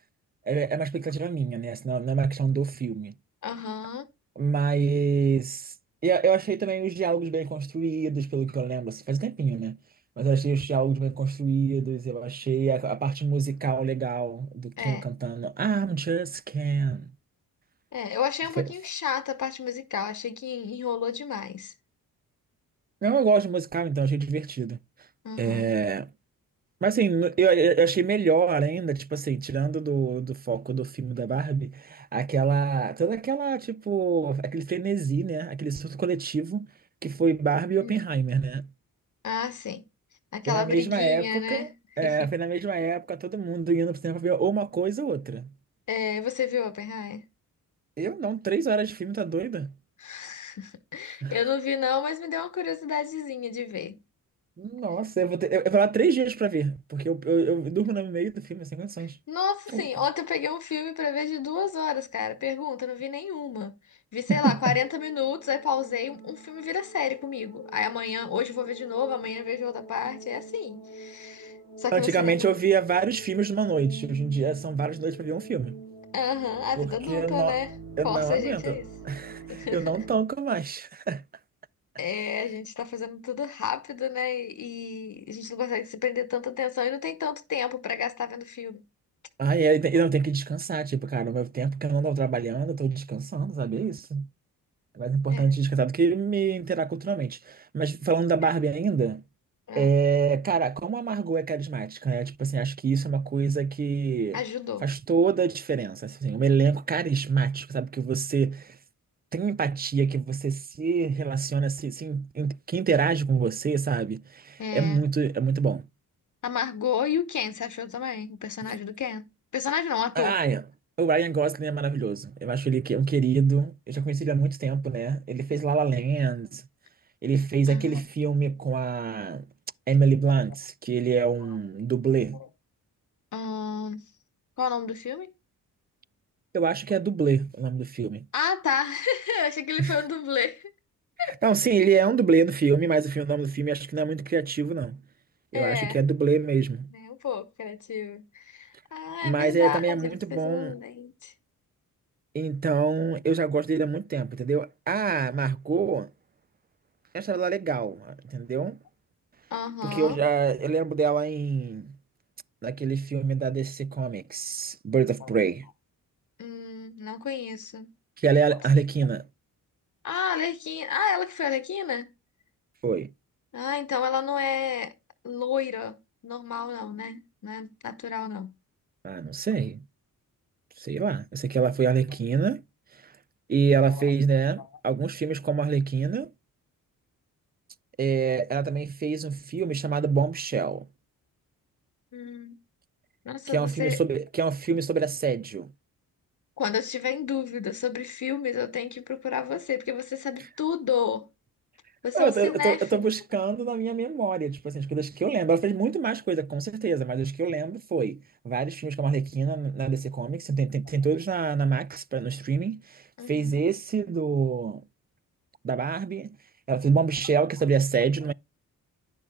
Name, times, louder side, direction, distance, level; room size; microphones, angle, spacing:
voice 1, 0.5-3.1 4.4-5.7 6.0-9.8 10.2-17.1 18.6-18.7 23.0-24.8 25.4-26.1 26.8-36.7 37.0-38.7 40.5-41.7 42.0-45.5 48.0-49.8 51.2-51.4 54.6-59.2 59.7-59.8 64.3-64.8 71.9-75.8 76.8-77.5 78.0-78.8 79.0-81.2 89.4-94.3 94.9-99.2 99.7-104.4 104.8-108.8 109.3-115.9 118.6-118.7 120.2-120.6 121.0-126.6 127.2-129.5 129.9-132.4 136.5-138.3 139.8-139.9 141.4-145.0 145.5-146.9 149.2-150.8 152.3-156.1 157.1-158.8 159.8-162.0 162.6-165.7 168.2-169.3 172.8-173.1 179.0-179.8 180.8-182.6 183.0-183.1 183.5-186.3 188.0-190.9 193.5-195.7 202.1-214.8 215.6-216.4 216.7-218.3, right 6 dB, 25° right, 0.4 m, -26 dB
voice 2, 3.4-4.1 14.8-15.0 17.9-21.7 25.2-25.7 37.8-38.1 39.2-39.8 40.3-41.7 42.0-42.1 45.9-47.2 50.0-54.0 59.0-63.7 64.1-71.5 71.8-72.5 76.1-77.7 78.0-78.8 79.5-79.9 82.0-88.8 95.3-95.4 98.4-98.5 99.7-99.9 104.3-104.9 114.6-115.0 116.4-119.2 119.5-120.3 127.7-128.0 130.2-130.4 133.3-134.0 134.6-135.3 138.3-140.6 141.2-141.3 145.5-146.0 146.9-151.3 159.5-160.2 165.2-165.3 166.4-167.9 170.0-172.1 173.5-174.9 175.2-176.0 176.2-178.5 183.8-184.1 192.1-192.6 193.2-194.0 196.6-201.2 202.0-203.0 213.2-213.6, left 8 dB, 50° left, 1.0 m, -30 dB
sound 1, 64.3-80.2, right 3 dB, 80° right, 3.5 m, -45 dB
9.8 x 6.6 x 3.6 m
supercardioid pair, 60°, 38 cm